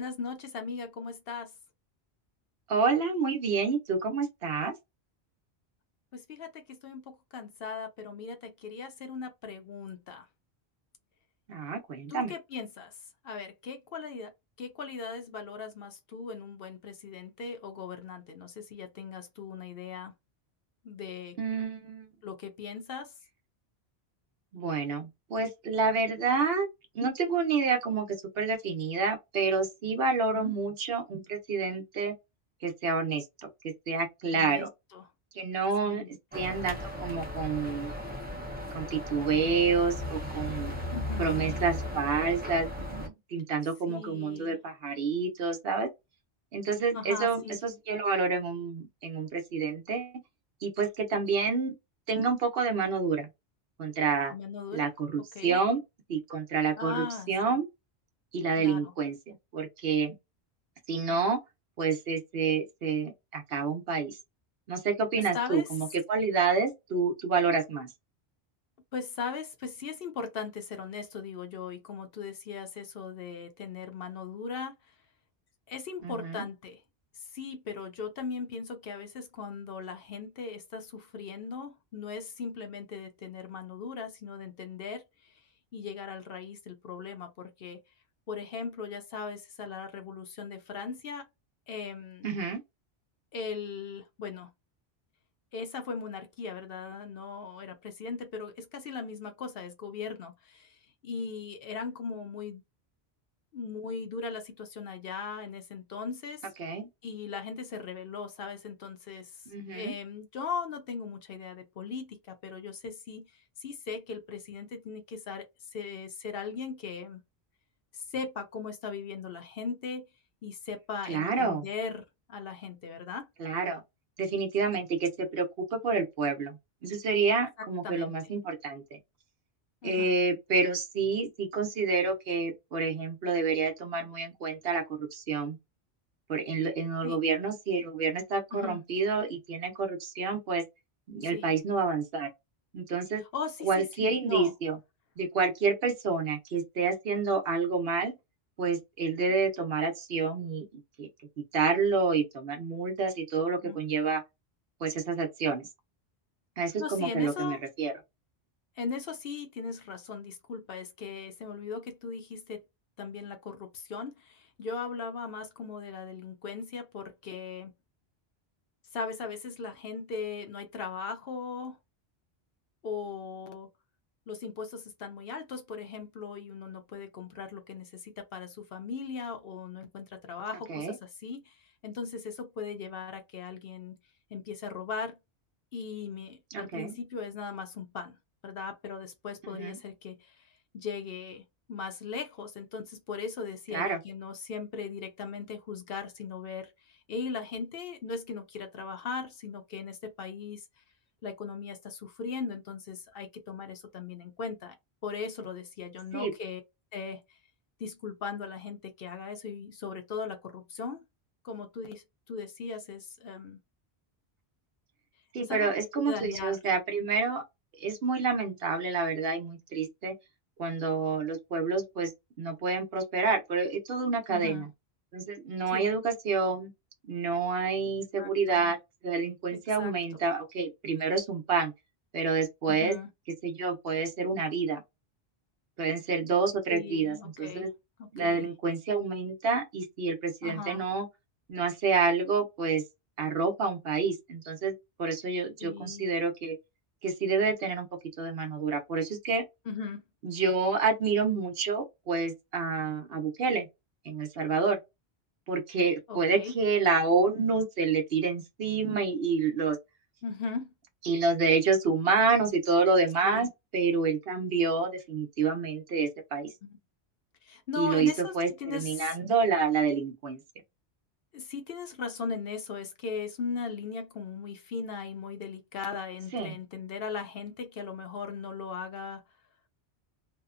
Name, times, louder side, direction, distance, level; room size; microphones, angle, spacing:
voice 1, 0.0-1.5 6.1-10.3 12.1-12.9 13.2-14.3 14.6-20.1 20.8-21.4 22.2-23.1 30.3-30.5 34.3-34.6 34.9-35.0 35.8-36.1 40.9-41.6 43.9-44.6 46.9-47.6 54.3-54.9 55.4-55.6 56.8-57.6 58.6-58.9 61.1-61.2 65.2-65.7 68.9-74.7 75.7-76.8 77.3-85.3 85.7-87.8 88.3-91.2 91.7-92.3 93.3-94.5 95.5-100.8 101.0-102.6 103.5-106.4 107.0-109.3 109.7-113.3 113.6-115.5 115.7-117.2 117.9-120.1 120.4-123.3 127.8-128.1 129.8-130.1 137.0-137.2 138.5-138.8 141.2-141.5 143.3-144.5 153.6-153.8 156.8-157.6 158.8-162.6 163.0-167.7 168.9-171.8 172.8-173.7 174.3-181.6 181.8-184.0 184.3-185.2 185.7-188.2 188.4-190.4 190.7-191.4 191.7-200.6 201.2-204.8 205.0-206.6 206.9-207.2 207.8-211.0 211.4-213.6 215.4-215.7 216.1-216.6 224.3-224.7 225.7-225.9 228.2-228.7 229.5-229.9 232.7-233.1 236.7-237.7 238.0-238.5 240.4-240.8 245.6-246.1 249.7-250.0 256.1-256.5 260.2-260.7 263.2-263.5 266.6-266.8 267.4-269.1 271.3-279.2, left 5 dB, 65° left, 0.8 m, -38 dB
voice 2, 2.7-4.7 11.5-12.3 21.4-22.1 24.5-26.7 26.9-32.1 32.6-34.7 35.3-37.9 38.7-40.7 41.2-45.9 46.5-50.1 50.6-51.7 52.1-53.3 53.8-54.3 54.7-55.8 56.1-57.7 58.3-60.1 60.9-61.4 61.8-64.2 64.7-67.9 76.0-76.4 92.2-92.6 106.6-106.9 109.5-109.9 121.1-121.7 123.4-123.8 124.2-126.6 126.8-128.8 129.8-135.6 136.3-140.6 141.1-142.3 142.7-143.2 143.6-144.8 145.2-148.1 148.6-151.1 151.5-154.2 154.8-155.7 156.6-157.9 180.7-181.0 186.5-186.9 189.5-189.8 193.7-194.0 206.1-206.3 215.3-217.4 217.8-220.1 220.6-222.1 222.4-224.6 225.1-226.7 227.0-228.8 229.0-231.7 232.1-233.0 233.4-234.8 235.8-237.7 238.1-241.1 241.5-242.8 243.2-246.6 247.0-247.9 248.2-249.4 250.2-253.7 254.0-254.8 255.5-259.8 261.0-266.5 267.8-270.4 276.3-276.6, right 4 dB, 65° right, 0.9 m, -28 dB
sound 1, 36.3-43.1, left 1 dB, 10° right, 0.5 m, -36 dB
2.7 x 2.1 x 2.4 m
omnidirectional pair, 1.1 m